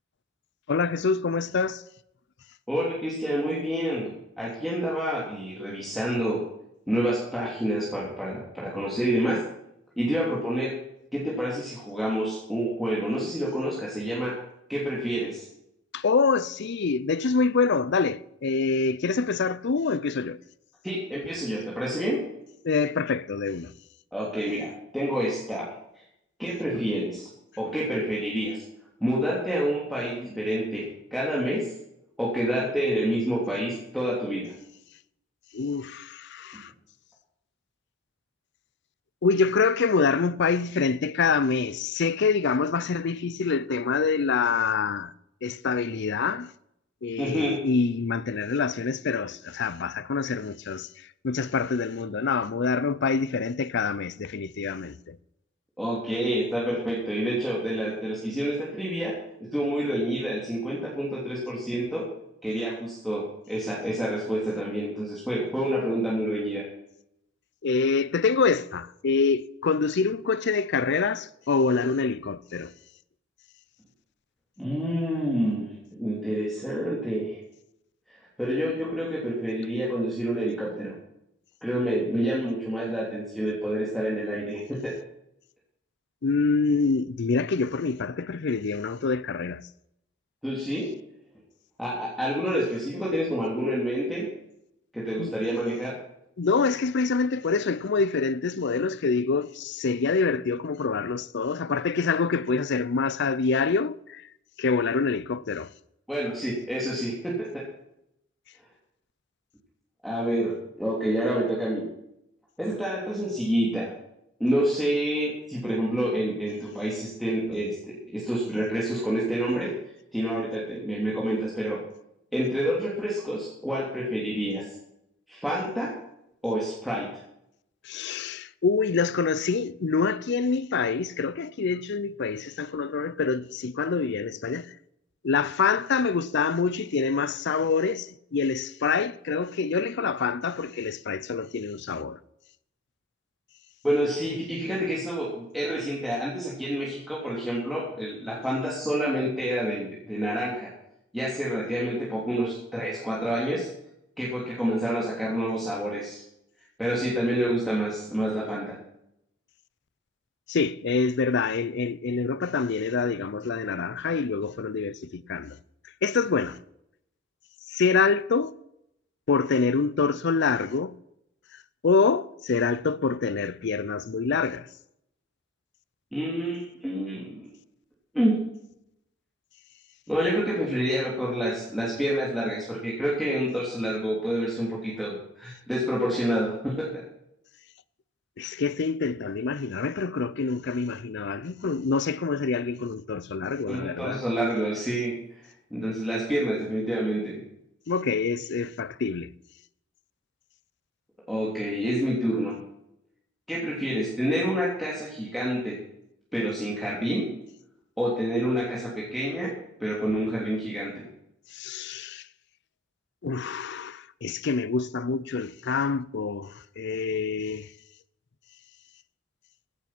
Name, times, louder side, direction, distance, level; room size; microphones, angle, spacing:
voice 1, 0.7-1.8 15.9-20.4 22.6-23.7 35.5-36.7 39.2-45.1 45.4-46.5 47.0-50.9 51.2-55.2 67.6-72.7 86.2-89.6 95.2-95.3 96.4-104.2 104.6-105.7 127.8-134.7 135.2-142.2 160.5-165.6 166.0-166.6 167.7-168.5 169.3-170.9 171.8-174.7 188.4-194.2 197.9-199.3 211.5-212.2 213.2-217.7, left 5 dB, 60° left, 0.5 m, -26 dB
voice 2, 2.7-6.4 6.9-9.4 10.0-10.7 11.1-14.3 14.7-15.5 20.8-22.2 24.1-25.7 25.9-26.0 26.4-27.3 27.6-28.6 29.0-30.8 31.1-31.7 32.2-34.5 47.2-47.6 55.8-59.1 59.5-62.0 62.4-66.6 74.6-77.4 78.4-80.9 81.6-84.9 90.4-90.9 91.8-94.3 94.9-95.9 106.1-107.6 110.0-111.9 112.6-113.9 114.4-117.8 118.1-119.7 120.1-121.8 122.3-124.7 125.3-125.9 126.4-127.1 143.8-150.7 151.1-153.7 154.2-156.2 156.8-158.7 176.1-177.5 178.1-178.3 180.1-186.9 193.7-195.2 195.7-197.4 201.3-202.6 203.5-205.8 206.3-207.3 208.0-209.5 209.8-211.0, equal, ahead, 3.3 m, -28 dB
16.0 x 8.5 x 6.0 m
head